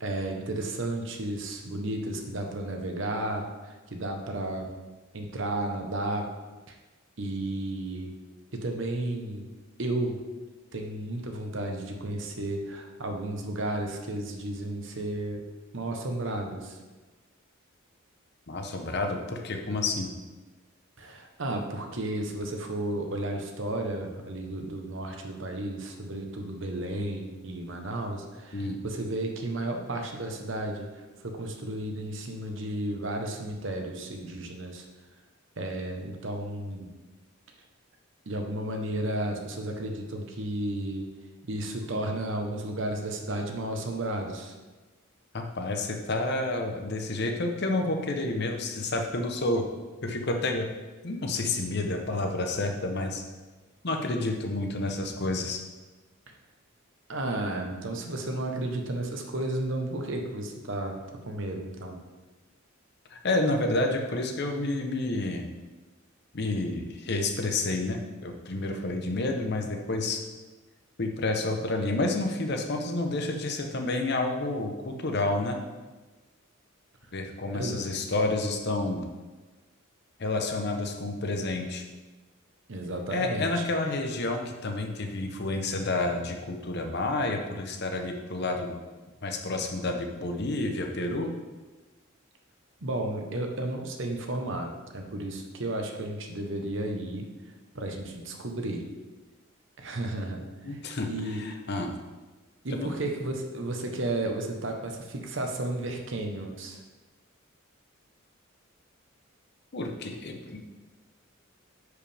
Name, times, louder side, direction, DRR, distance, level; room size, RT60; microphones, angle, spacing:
voice 1, 0.0-4.7 5.1-6.3 6.7-6.8 7.2-8.1 8.5-9.4 9.8-10.2 10.7-15.4 15.7-16.8 21.0-34.8 35.6-36.9 38.3-41.1 41.4-44.5 57.1-62.0 77.6-77.8 82.7-83.6 92.8-97.3 97.7-98.8 99.8-100.8 101.1-101.4 102.6-106.8, right 1 dB, 65° right, 3 dB, 1.0 m, -33 dB
voice 2, 18.5-20.1 28.5-28.8 45.3-49.6 50.0-50.7 51.0-53.2 53.8-55.6 63.1-65.5 66.3-70.2 71.0-75.6 77.1-79.1 80.2-81.8 83.1-88.7 89.2-91.3 100.6-101.9 102.7-102.9 109.7-110.6, left 2 dB, 55° left, 3 dB, 0.9 m, -29 dB
10.5 x 4.9 x 3.4 m, 1.2 s
head